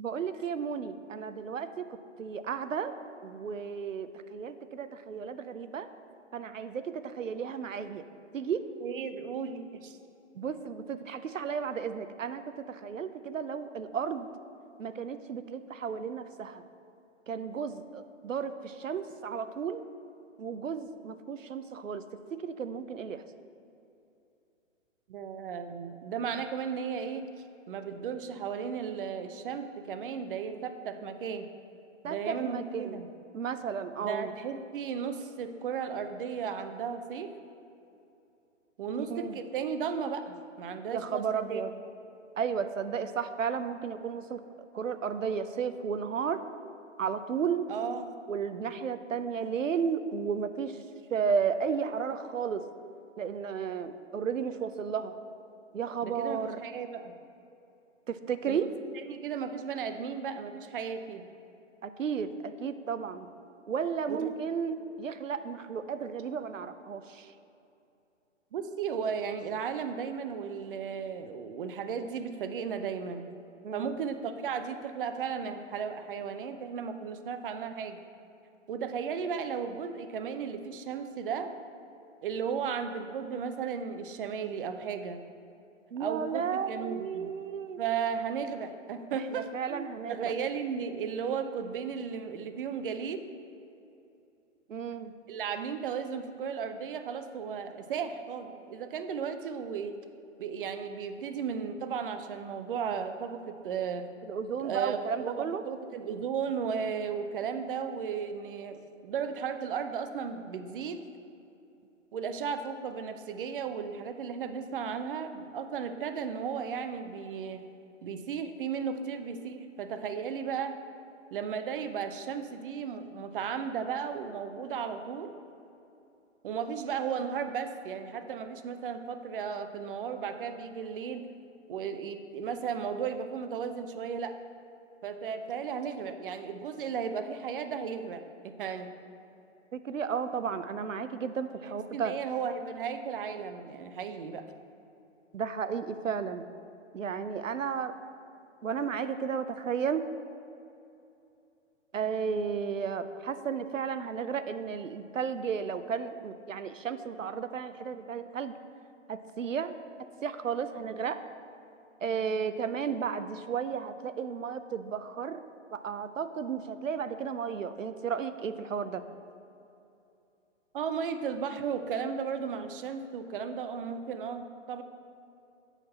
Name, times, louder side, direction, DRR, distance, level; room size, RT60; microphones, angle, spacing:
voice 1, 0.0-3.0 3.2-5.9 6.3-8.0 8.3-8.6 10.3-14.3 14.8-16.6 17.3-19.8 20.4-22.0 22.3-23.2 32.0-33.0 33.3-34.3 39.0-39.3 40.9-41.8 42.4-44.4 44.7-46.4 47.0-47.7 48.3-50.8 51.1-52.7 53.2-55.2 55.7-56.6 58.1-58.6 61.8-63.3 63.7-67.3 73.6-73.9 85.9-87.8 89.1-90.3 94.7-95.1 104.3-105.6 139.7-142.1 145.3-146.5 146.9-148.0 148.6-150.0 151.9-158.5 159.1-159.7 160.2-161.2 162.0-165.4 165.7-169.0, right 6 dB, 85° right, 11 dB, 0.6 m, -33 dB
voice 2, 8.8-10.0 25.1-27.2 27.7-31.5 32.0-33.1 34.0-37.3 38.8-41.6 47.7-48.1 56.0-57.1 58.5-58.6 58.9-61.3 64.1-64.3 68.5-73.2 73.7-78.0 78.7-81.5 82.2-85.2 86.0-87.3 87.8-93.3 95.3-100.0 100.4-104.1 104.6-111.1 112.1-117.6 118.0-120.7 121.3-125.3 126.4-131.2 131.7-134.3 135.0-138.9 141.6-144.5 170.7-174.8, right 6 dB, 45° right, 8 dB, 0.6 m, -35 dB
8.0 x 6.0 x 4.2 m, 2.7 s
figure-of-eight pair, 125°, 38 cm